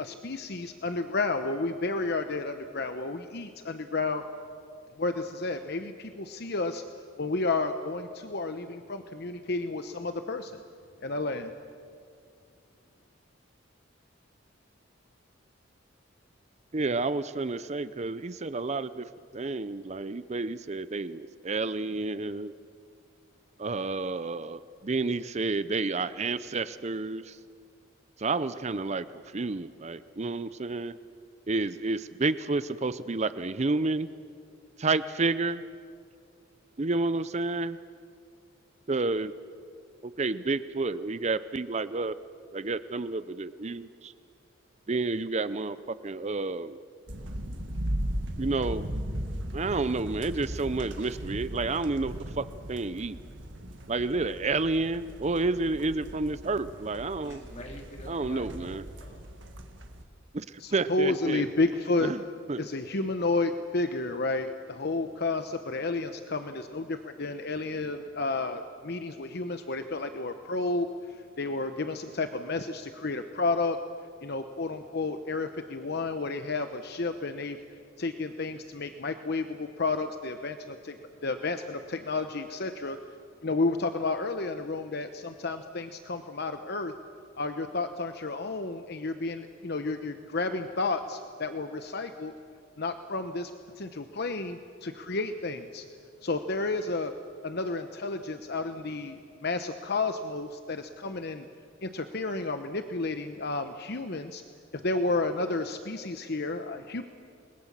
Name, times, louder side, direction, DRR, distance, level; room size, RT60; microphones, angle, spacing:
voice 1, 0.0-4.2 5.0-6.8 7.2-10.6 11.0-11.5 60.6-62.1 62.6-73.8 74.2-77.6 78.0-81.0 81.2-83.0 83.4-86.9 87.4-92.3 92.8-93.5 93.8-95.8 96.2-97.1 97.4-101.5 101.8-104.4 104.7-107.0, left 3 dB, 55° left, 8 dB, 0.9 m, -31 dB
voice 2, 16.7-22.5 23.6-27.4 28.2-29.1 29.3-31.0 31.5-34.1 34.8-35.6 36.8-37.8 38.9-39.3 40.0-42.2 42.5-44.1 44.9-46.8 48.4-48.9 49.5-53.2 53.9-57.4 58.1-58.8 60.3-60.4 60.7-61.4 62.0-62.2 62.5-62.6, right 3 dB, 35° right, 14 dB, 0.6 m, -30 dB
sound 1, 47.1-60.0, equal, 65° right, 1.9 m, -38 dB
voice 3, 57.2-59.3, equal, 35° left, 1 dB, 3.8 m, -46 dB
28.5 x 21.0 x 7.5 m, 2.3 s
head